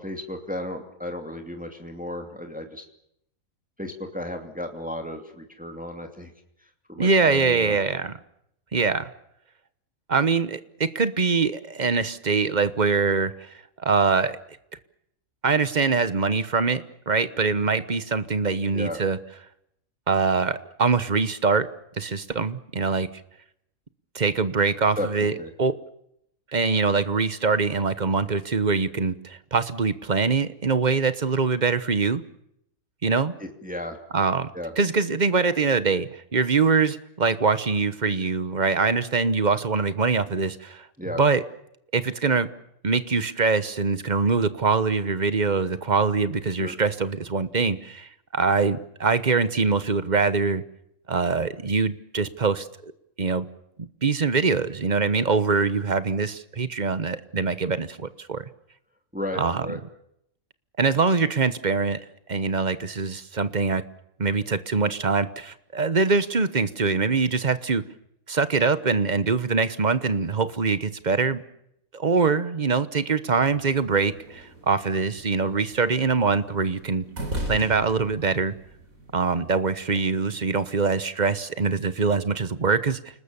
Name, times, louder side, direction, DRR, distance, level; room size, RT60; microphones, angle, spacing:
voice 1, 0.0-2.8 3.8-6.3 6.9-7.8 18.7-19.0 25.0-25.5 33.4-34.0 34.5-34.7 41.0-41.2 46.6-46.8 59.1-59.8, left 1 dB, 5° right, 4 dB, 2.6 m, -34 dB
voice 2, 7.0-8.1 8.7-9.1 10.1-13.5 13.8-14.4 15.4-19.2 20.1-21.7 21.9-23.1 24.1-25.7 26.5-32.2 33.0-33.3 34.1-34.5 34.8-40.9 41.1-41.4 41.9-42.5 42.8-50.6 51.1-52.9 53.2-53.5 53.8-58.4 59.3-59.6 60.8-62.0 62.3-63.8 64.2-67.8 68.3-71.4 71.9-77.0 77.5-78.5 79.1-83.0, right 4 dB, 35° right, 14 dB, 1.2 m, -23 dB
Heavy Door Closing, 73.3-80.0, right 1 dB, 80° right, 5.6 m, -39 dB
29.0 x 20.0 x 7.1 m, 0.77 s
omnidirectional pair, 1.4 m